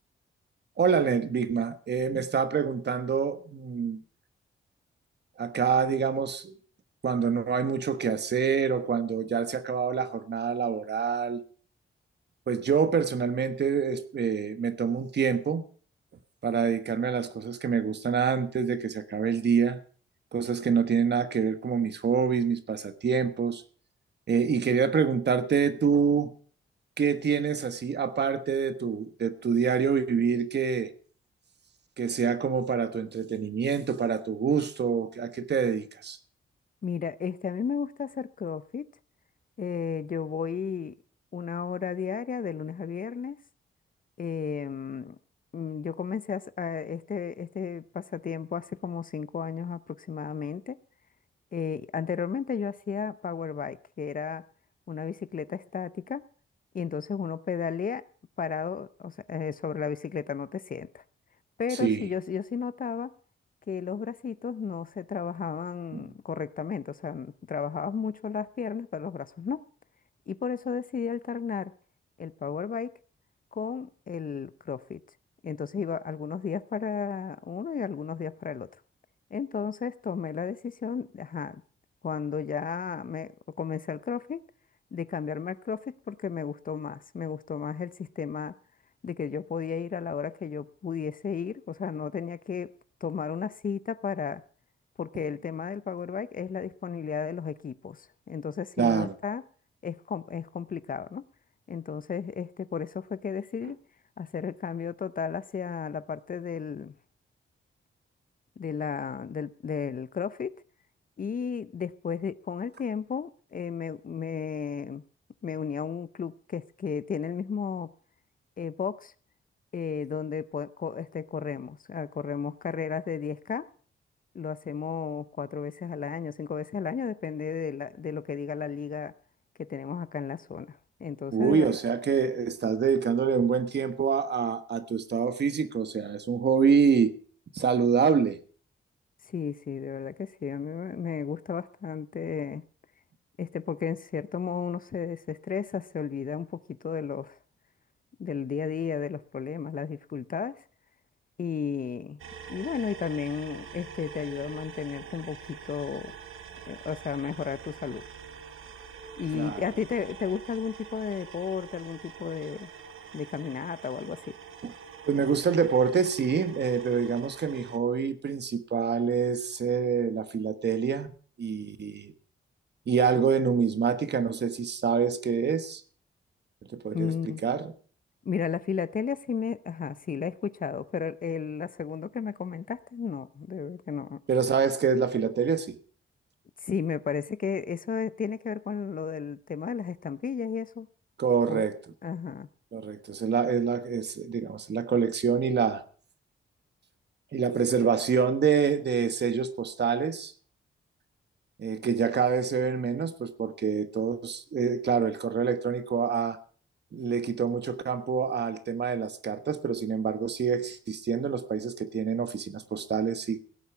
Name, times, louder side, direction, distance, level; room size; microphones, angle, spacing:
voice 1, 0.8-4.0 5.4-6.5 7.0-11.4 12.5-15.6 16.4-19.8 20.3-23.6 24.3-26.3 27.0-30.9 32.0-36.2 61.8-62.0 65.9-66.0 98.8-99.1 131.3-137.1 137.5-138.4 159.3-159.6 164.6-164.7 165.1-171.1 171.4-172.1 172.9-175.8 176.7-177.1 177.4-177.7 184.3-185.8 191.2-191.8 192.7-195.8 197.3-200.3 201.6-206.4 206.9-213.4, right 6 dB, 55° right, 1.3 m, -26 dB
voice 2, 36.8-38.9 39.6-40.9 41.3-43.4 44.2-45.2 45.5-50.8 51.5-54.4 54.9-56.2 56.7-58.0 58.4-61.0 61.6-63.1 63.7-69.6 70.3-71.7 72.2-72.9 73.5-75.0 75.4-78.7 79.3-81.6 82.0-83.3 83.6-84.4 84.9-88.5 89.0-92.7 93.0-94.4 95.0-99.4 99.8-101.3 101.7-103.8 104.2-106.9 108.6-110.5 111.2-115.0 115.4-117.9 118.6-119.1 119.7-123.7 124.3-129.1 129.6-131.7 139.3-142.6 143.4-147.4 148.2-150.6 151.4-152.2 152.5-156.1 156.7-158.0 159.2-162.7 163.1-164.3 176.9-177.4 178.3-184.2 186.6-190.9 191.5-191.6 192.0-192.5, left 6 dB, 45° left, 0.6 m, -33 dB
sound 1, 152.2-167.8, right 7 dB, 85° right, 1.3 m, -45 dB
16.5 x 8.2 x 5.9 m
wide cardioid pair, 115°, 20 cm